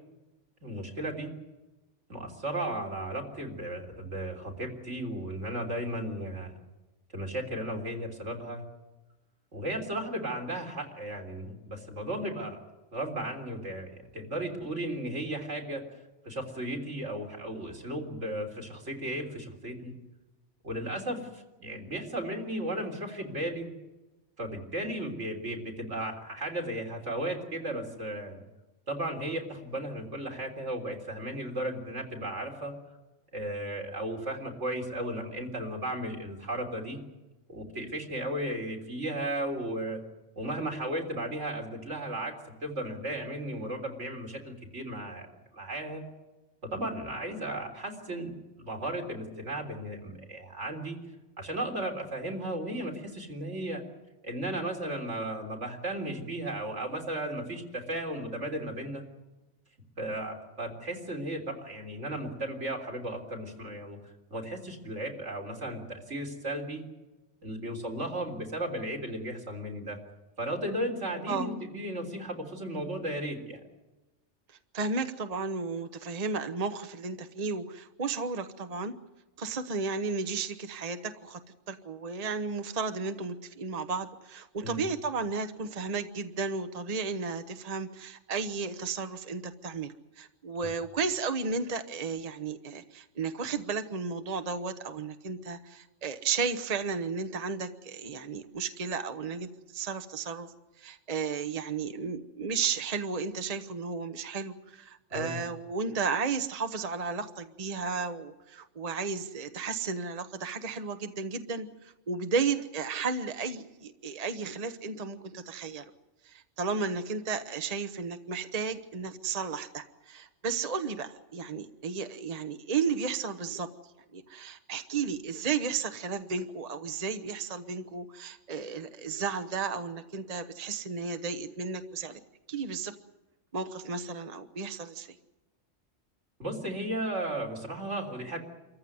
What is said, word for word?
المشكلة دي مأثّرة على علاقتي ب بخطيبتي، وإن أنا دايمًا في مشاكل أنا وهي بسببها، وهي بصراحة بيبقى عندها حق يعني، بس الموضوع بيبقى غصب عني. وت تقدري تقولي إن هي حاجة في شخصيتي أو ح أو أسلوب في شخصيتي عيب في شخصيتي، وللأسف يعني بيحصل منّي وأنا مش واخد بالي، فبالتالي ب ب بتبقى حاجة زي هفوات كده. بس طبعًا هي بتاخد بالها من كل حاجة، وبقت فاهماني لدرجة إنها بتبقى عارفة آآ أو فاهمة كويس أوي لم إمتى لمّا باعمل الحركة دي، وبتقفشني أوي فيها. و ومهما حاولت بعديها أثبت لها العكس بتفضل متضايقة منّي، والموضوع ده بيعمل مشاكل كتير مع معاها. فطبعًا أنا عايز أحسّن مهارة الاستماع بإن عندي، عشان أقدر أبقى فاهمها، وهي ما تحسّش إن هي إن أنا مثلًا ما ما باهتمش بيها، أو أو مثلًا ما فيش تفاهم متبادل ما بيننا. ف فتحس إن هي طب يعني إن أنا مهتم بيها وحاببها أكتر، مش م وما تحسش بالعبء أو مثلًا التأثير السلبي اللي بيوصل لها بسبب العيب اللي بيحصل منّي ده. فلو تقدري تساعديني آه. وتدّيني نصيحة بخصوص الموضوع ده يا ريت يعني. فاهماك طبعًا ومتفهمة الموقف اللي أنت فيه و وشعورك طبعًا، خاصةً يعني إن دي شريكة حياتك وخطيبتك، ويعني المفترض إن أنتم متفقين مع بعض، وطبيعي إمم. طبعًا إنها تكون فاهماك جدًا، وطبيعي إنها تفهم أي تصرُّف أنت بتعمله، و وكويس أوي إن أنت آآ يعني آآ إنك واخد بالك من الموضوع دوّة، أو إنك أنت آآ شايف فعلًا إن أنت عندك آه، يعني مشكلة، أو إنك أنت بتتصرّف تصرُّف آآ يعني م مش حلو، أنت شايفه إن هو مش حلو. آآ أيوه. وأنت عايز تحافظ على علاقتك بيها و وعايز تحسّن العلاقة، ده حاجة حلوة جدًا، جدًا، وبداية آآ حل أي أي خلاف أنت ممكن تتخيّله، طالما إنّك أنت شايف إنّك محتاج إنّك تصلّح ده. بس قُل لي بقى، يعني هي يعني إيه اللي بيحصل بالضبط؟ يعني احكِ لي إزاي بيحصل خلاف بينكم، أو إزاي بيحصل بينكم آآ ال الزعل ده، أو إنّك أنت بتحس إن هي ضايقت منّك وزعلت؟ احكِ لي بالضبط موقف مثلًا، أو بيحصل إزاي؟ بُصّي، هي بصراحة ودي حاجة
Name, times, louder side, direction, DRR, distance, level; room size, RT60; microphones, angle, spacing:
voice 1, 0.6-1.3 2.1-6.6 7.1-8.6 9.5-12.6 12.9-15.8 16.2-19.9 20.6-23.7 24.4-28.4 28.9-32.7 33.3-37.0 37.5-40.0 40.4-42.3 42.6-45.3 45.5-46.0 46.6-51.0 51.4-53.8 54.2-59.0 60.0-64.0 64.3-66.8 67.4-70.0 70.4-73.6 84.6-84.8 90.6-90.7 105.1-105.4 136.4-138.4, right 1 dB, 80° right, 1 dB, 4.0 m, -35 dB
voice 2, 74.7-78.9 79.4-81.4 81.7-100.5 100.8-115.9 116.2-123.7 124.1-132.2 132.5-133.0 133.5-135.1, right 5 dB, 35° right, 9 dB, 1.0 m, -33 dB
27.0 x 14.5 x 9.5 m, 1.1 s
omnidirectional pair, 1.2 m